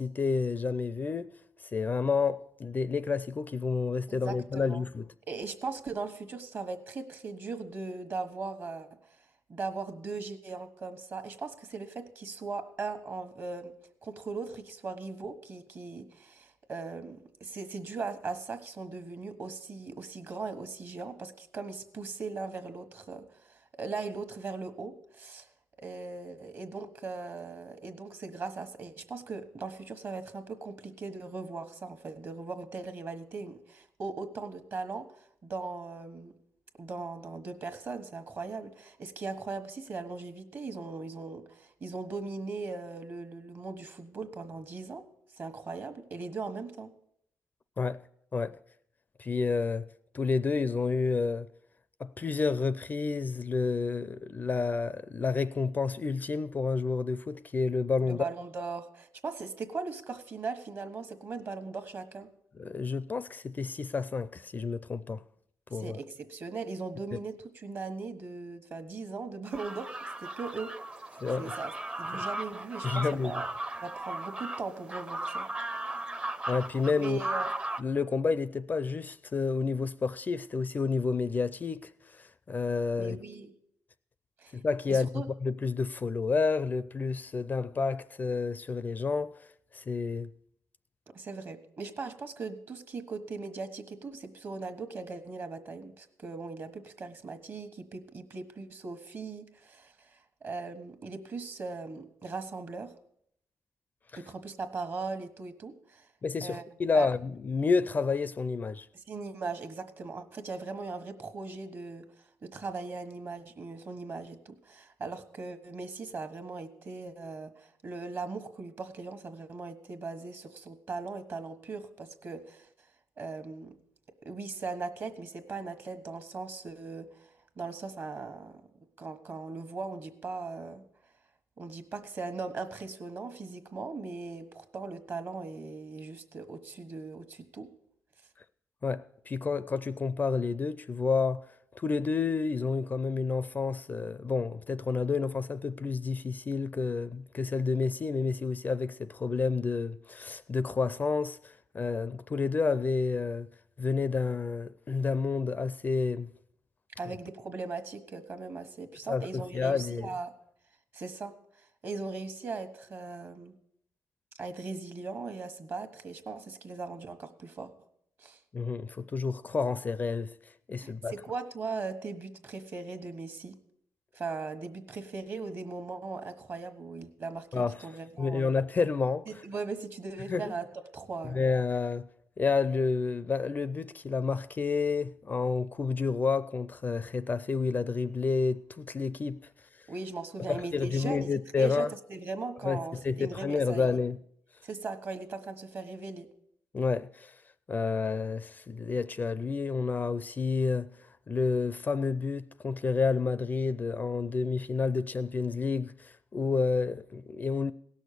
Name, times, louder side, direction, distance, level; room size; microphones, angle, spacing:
voice 1, 0.0-1.3 1.7-5.1 47.8-48.0 48.3-48.6 49.2-49.9 50.1-51.5 52.0-58.3 62.6-65.2 65.7-66.0 71.2-71.5 72.1-72.2 72.8-73.4 76.5-77.2 77.8-83.2 84.5-85.1 85.4-89.4 89.7-90.3 106.2-108.9 138.8-141.5 141.7-153.5 153.8-156.3 159.1-160.1 168.5-170.3 170.7-171.1 177.5-177.8 178.2-179.3 180.3-180.5 181.2-182.1 182.4-189.5 190.5-191.9 192.6-194.2 196.7-197.3 197.7-200.9 201.3-207.7, left 4 dB, 35° left, 0.4 m, -30 dB
voice 2, 4.1-4.8 5.3-9.2 9.5-13.7 14.0-25.5 25.8-36.3 36.8-45.0 45.3-46.9 58.0-62.3 65.7-70.8 71.4-73.5 73.8-75.5 77.0-77.5 83.0-83.6 84.4-84.6 84.9-85.3 91.1-102.9 104.2-106.1 106.4-106.6 106.9-107.1 108.9-122.7 123.2-123.7 124.2-128.6 129.0-130.8 131.6-137.7 157.0-160.3 160.9-163.5 164.3-167.7 168.2-168.4 170.8-173.6 174.1-178.5 179.3-181.4 189.9-191.3 191.6-194.0 194.6-196.3, right 4 dB, 45° right, 1.3 m, -39 dB
sound 1, 69.5-77.8, right 2 dB, 20° right, 0.5 m, -36 dB
17.0 x 6.4 x 6.7 m
cardioid pair, 100°, 5 cm